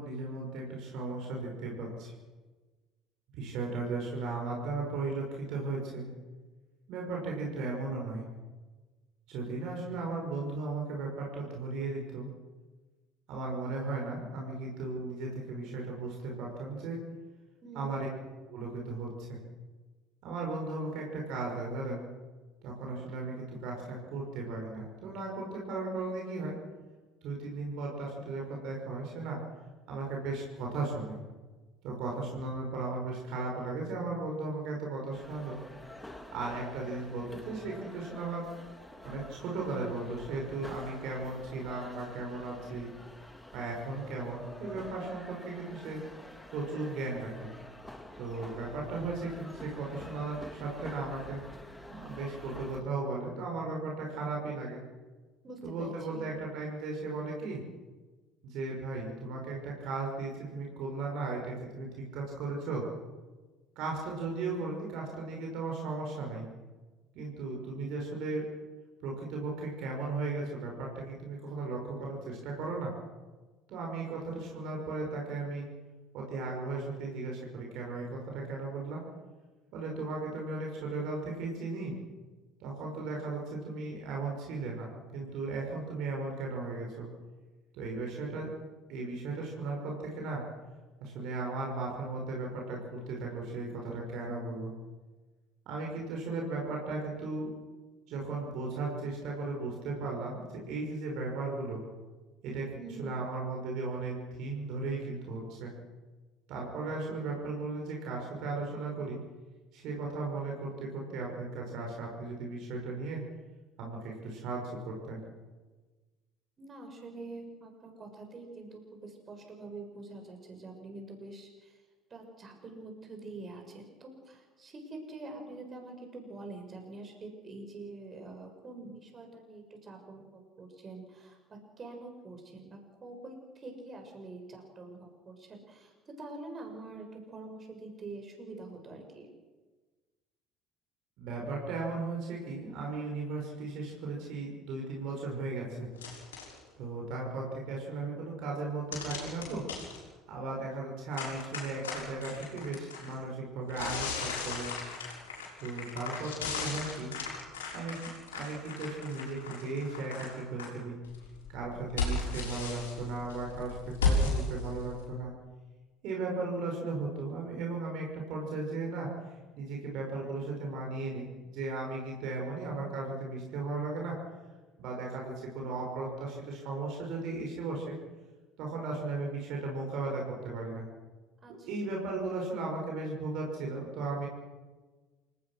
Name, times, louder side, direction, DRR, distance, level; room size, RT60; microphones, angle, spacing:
voice 1, 0.0-2.1 3.3-6.1 6.9-8.2 9.3-12.3 13.3-17.0 17.7-18.1 18.5-19.4 20.2-22.0 22.6-26.5 27.2-29.4 29.9-31.2 31.8-35.6 36.3-38.4 39.0-42.9 43.5-46.0 46.5-47.5 48.2-51.4 51.9-54.8 55.6-57.6 58.4-62.8 63.8-66.5 67.1-68.5 69.0-72.9 73.7-75.7 76.1-79.0 79.7-81.9 82.6-87.1 87.7-88.5 88.9-90.4 91.0-94.7 95.7-97.5 98.1-101.8 102.4-105.7 106.5-109.2 109.7-113.2 113.8-115.2 141.2-145.9 146.7-149.6 150.3-154.7 155.6-157.1 157.7-158.0 158.3-161.0 161.5-165.3 166.0-174.2 174.8-178.0 178.6-180.8 181.7-184.3, right 3 dB, 60° right, -1 dB, 5.8 m, -36 dB
voice 2, 17.6-18.0 55.4-56.2 102.8-103.2 116.6-121.8 122.1-139.3 181.4-181.7, right 2 dB, 35° right, 3 dB, 7.2 m, -46 dB
sound 1, 35.1-52.8, left 1 dB, 5° left, 3.0 m, -48 dB
sound 2, 146.0-146.6 148.9-150.0 151.1-153.1 153.7-160.7 161.0-165.0, left 3 dB, 80° left, 6.1 m, -35 dB
28.0 x 19.5 x 6.5 m, 1.3 s
figure-of-eight pair, 60°, 0 cm